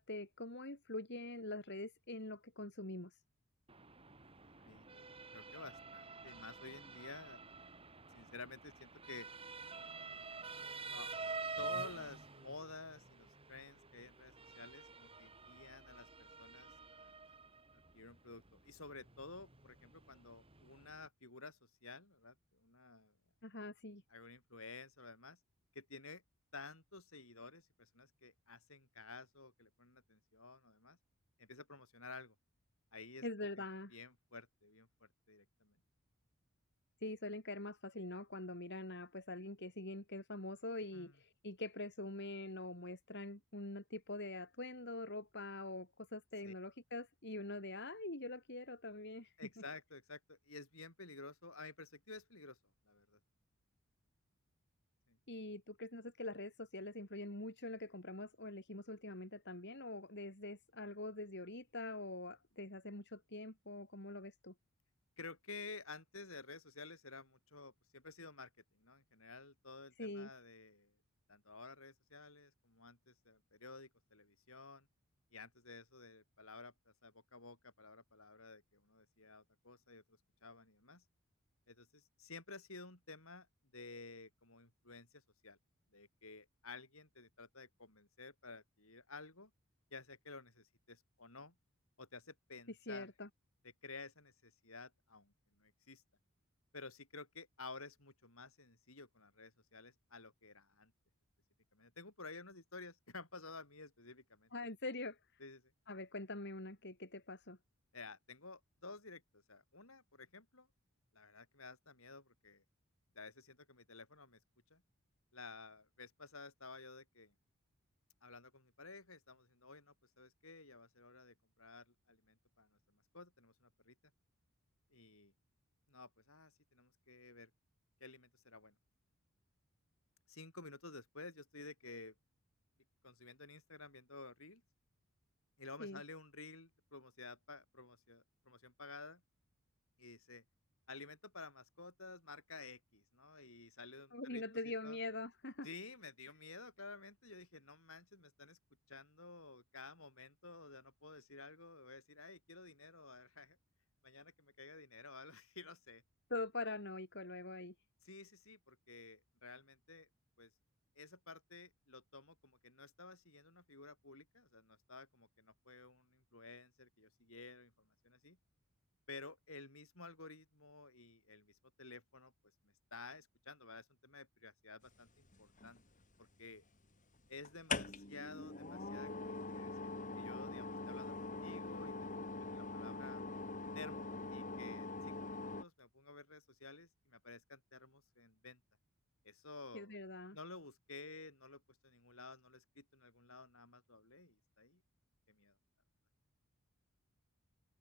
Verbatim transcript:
De cómo influyen las redes en lo que consumimos. Sí, creo que bastante, más hoy en día, sinceramente siento que ah, todas las modas y los trends que hay en redes sociales como que guían a las personas a, a adquirir un producto. Y sobre todo, por ejemplo, cuando una figura social, ¿verdad? Una, Ajá, sí. algún influencer o demás, que tiene tantos seguidores y personas que hacen caso, que le ponen atención o demás, empieza a promocionar algo. Ahí es Es como que verdad. bien fuerte, bien fuerte directamente. Sí, suelen caer más fácil, ¿no? Cuando miran a, pues, alguien que siguen que es famoso y Mm, y que presumen o muestran un tipo de atuendo, ropa o cosas sí. tecnológicas, y uno de: "Ay, yo lo quiero también". Exacto, exacto. Y es bien peligroso. A mi perspectiva es peligroso, la verdad. Sí. ¿Y tú crees entonces que las redes sociales influyen mucho en lo que compramos o elegimos últimamente también, o desde es algo desde ahorita o desde hace mucho tiempo? ¿Cómo lo ves tú? Creo que antes de redes sociales era mucho, pues siempre ha sido marketing, ¿no? En general, todo el Sí, tema de tanto ahora redes sociales como antes de periódicos, televisión, y antes de eso de palabra, o sea, boca a boca, palabra a palabra, de que uno decía otra cosa y otros escuchaban y demás. Entonces, siempre ha sido un tema de como influencia social, de que alguien te trata de convencer para adquirir algo, ya sea que lo necesites o no, o te hace sí, pensar, cierto. te crea esa necesidad aunque no exista. Pero sí creo que ahora es mucho más sencillo con las redes sociales a lo que era antes específicamente. Tengo por ahí unas historias que me han pasado a mí Ah, específicamente. ¿en serio? Sí, sí, sí. A ver, cuéntame una, ¿qué qué te pasó? Mira, tengo dos directos, o sea, una, por ejemplo, la verdad que me da hasta miedo porque a veces siento que mi teléfono me escucha. La vez pasada estaba yo de que hablando con mi pareja y estábamos diciendo: "Oye, no, pues, ¿sabes qué? Ya va a ser hora de comprar alimento para nuestra mascota", tenemos una perrita, y no, pues, ah, sí, tenemos que ver qué alimento será bueno. Cinco minutos después, yo estoy de que vi consumiendo en Instagram, viendo reels, y luego me Sí. sale un reel de promocidad pa promocio promoción pagada y dice: "Alimento para mascotas marca X", ¿no? Y sale un Uy, ¿no perrito te así dio todo. miedo? Sí, me dio miedo, claramente. Yo dije: "No manches, me están escuchando cada momento, o sea, no puedo decir algo, voy a decir: 'Ay, quiero dinero, mañana que me caiga dinero'", o algo así, no sé. Todo paranoico luego ahí. Sí, sí, sí, porque realmente, pues, esa parte lo tomo como que no estaba siguiendo una figura pública, o sea, no estaba como que no fue un influencer que yo siguiera, información así, pero el mismo algoritmo y el mismo teléfono, pues, me está escuchando, ¿verdad? Es un tema de privacidad bastante importante, porque es demasiado, demasiada confidencia. Que yo, digamos, esté hablando contigo y te mencione la palabra termo, y que en cinco minutos me ponga a ver redes sociales y me aparezcan termos en venta. Es Eso verdad. no lo busqué, no lo he puesto en ningún lado, no lo he escrito en algún lado, nada más lo hablé y está ahí. Qué miedo, la verdad.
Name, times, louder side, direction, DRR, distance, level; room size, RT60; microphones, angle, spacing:
voice 1, 0.0-3.2 23.4-24.0 33.2-33.9 37.0-49.3 55.3-64.5 70.0-70.3 92.9-93.3 104.5-105.2 105.9-107.6 135.8-136.0 144.1-145.7 156.3-157.7 189.7-190.4, left 2 dB, 55° left, 6.8 m, -44 dB
Motor vehicle (road) / Siren, 3.7-21.1, right 4 dB, 25° right, 7.2 m, -49 dB
voice 2, 4.5-5.1 5.3-7.4 8.1-9.3 10.9-11.2 11.6-17.2 17.9-23.1 24.1-25.4 25.7-26.2 26.5-31.0 31.4-32.3 32.9-33.2 33.6-33.7 33.9-35.8 40.9-41.1 46.4-46.5 49.4-52.6 52.9-53.2 55.1-55.2 65.2-70.9 71.3-74.9 75.3-76.7 77.0-81.0 81.7-83.5 83.7-85.6 85.9-89.5 89.9-91.5 92.0-93.1 93.6-96.0 96.7-100.9 101.7-104.7 105.4-105.7 107.9-110.7 111.1-112.6 113.1-114.4 114.7-114.8 115.3-117.3 118.2-123.9 124.9-125.3 125.9-127.5 128.0-128.7 130.3-132.1 133.0-134.6 135.6-139.2 140.0-140.4 140.9-144.4 144.8-145.0 145.6-148.6 148.9-153.6 154.0-156.0 158.0-160.1 160.4-160.5 161.0-168.4 169.1-172.3 172.6-175.8 176.4-176.6 177.3-182.0 182.2-183.2 183.7-188.6 189.2-190.0 190.3-194.8 195.3-195.5, left 3 dB, 75° left, 7.8 m, -53 dB
sound 1, 175.3-176.0 177.4-185.6, left 3 dB, 35° left, 5.0 m, -43 dB
open air
head